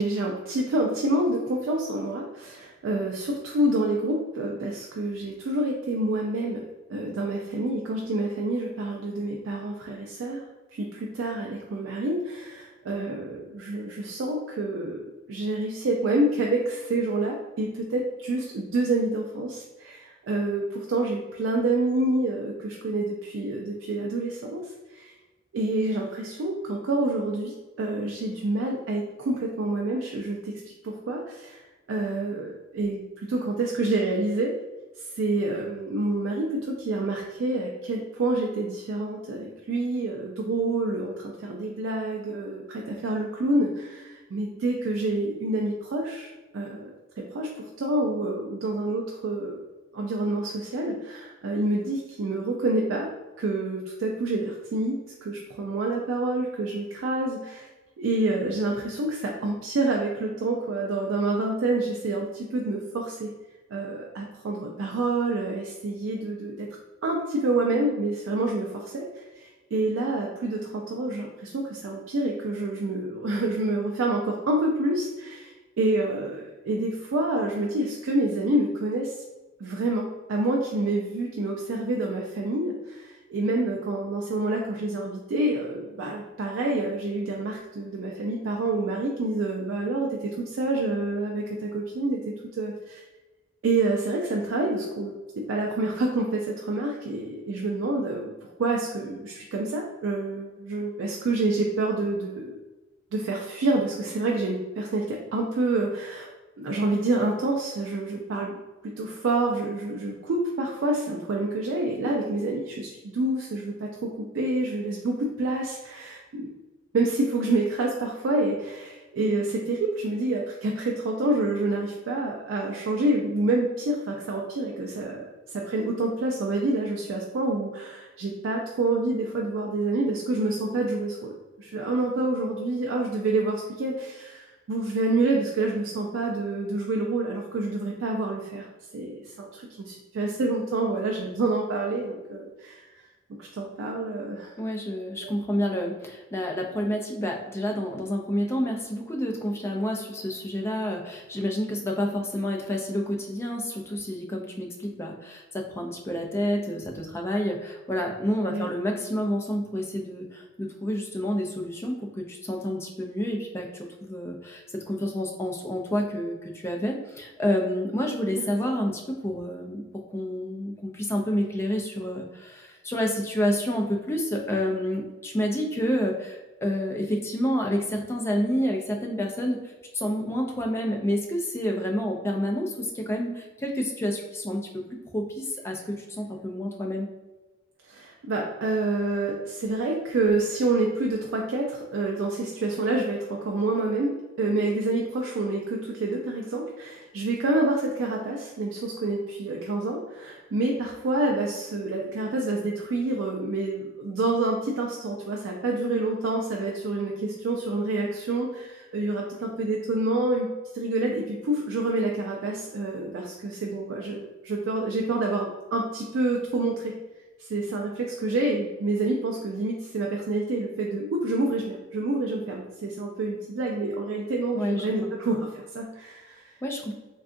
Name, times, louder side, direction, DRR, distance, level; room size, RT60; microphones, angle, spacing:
voice 1, 0.0-6.6 6.9-25.1 25.5-33.0 33.3-34.5 35.0-46.9 47.2-47.5 47.8-49.6 49.9-53.1 53.4-57.7 58.0-63.3 63.7-66.7 67.0-79.1 79.6-93.0 93.6-98.3 98.6-102.6 103.1-108.6 108.8-116.5 116.9-131.3 131.6-138.7 138.9-142.9 143.4-144.5 145.2-145.3 158.5-158.7 168.4-168.5 187.9-210.5 210.7-216.9 217.4-226.6, right 2 dB, 85° right, 0 dB, 0.4 m, -28 dB
voice 2, 144.6-179.6 179.9-187.1 224.5-224.8 226.6-226.9, equal, 15° left, 1 dB, 0.4 m, -29 dB
3.5 x 2.3 x 2.5 m, 1.1 s
head